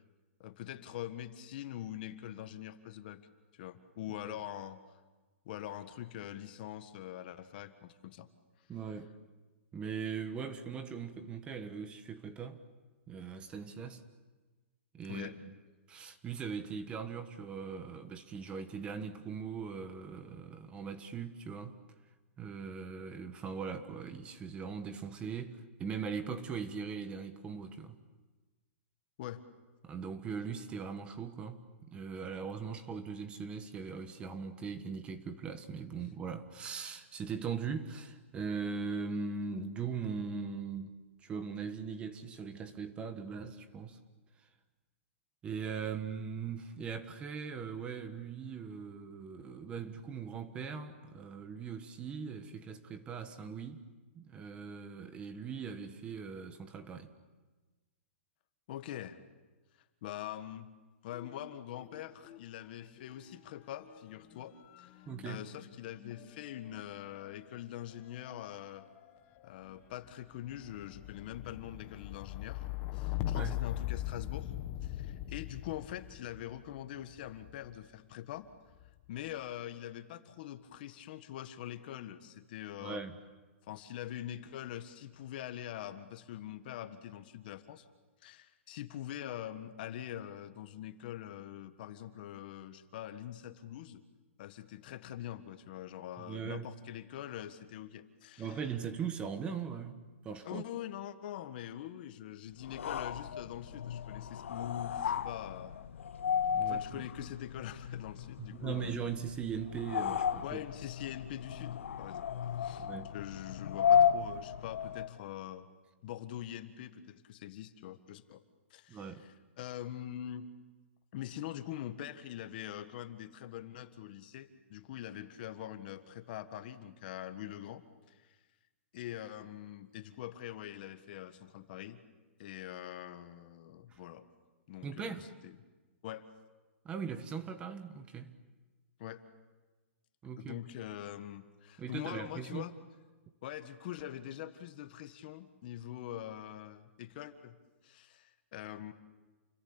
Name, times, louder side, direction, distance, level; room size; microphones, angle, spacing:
voice 1, 0.4-3.2 3.5-4.8 5.4-8.3 15.1-15.3 29.2-29.4 58.7-59.2 60.0-60.7 61.0-64.9 65.2-68.9 69.4-72.6 72.9-74.5 74.8-78.5 79.1-83.0 83.7-87.9 88.2-94.0 94.4-98.6 100.4-105.7 106.6-108.9 110.4-112.3 112.6-115.7 116.0-118.4 118.7-120.5 121.1-128.4 128.9-132.0 132.4-134.2 134.7-135.5 136.0-136.3 139.0-139.2 140.4-142.7 143.4-147.5 147.8-148.9, left 12 dB, 45° left, 1.6 m, -44 dB
voice 2, 8.7-9.1 9.7-12.6 13.1-14.0 14.9-15.5 15.9-21.8 22.4-28.0 29.8-44.0 45.4-53.9 54.1-57.1 65.1-65.4 73.3-73.6 82.8-83.2 96.2-96.7 98.4-100.6 106.3-107.0 108.4-110.6 112.8-113.1 118.9-119.2 133.9-134.0 134.8-135.3 136.8-138.4 140.2-140.6 141.8-142.7, right 6 dB, 15° right, 1.4 m, -40 dB
sound 1, 61.1-62.4 62.7-77.7 78.5-79.1, left 14 dB, 30° left, 1.5 m, -42 dB
sound 2, 102.6-115.2, left 8 dB, 75° left, 0.9 m, -34 dB
29.5 x 21.5 x 8.9 m
hypercardioid pair, 155°, 7 cm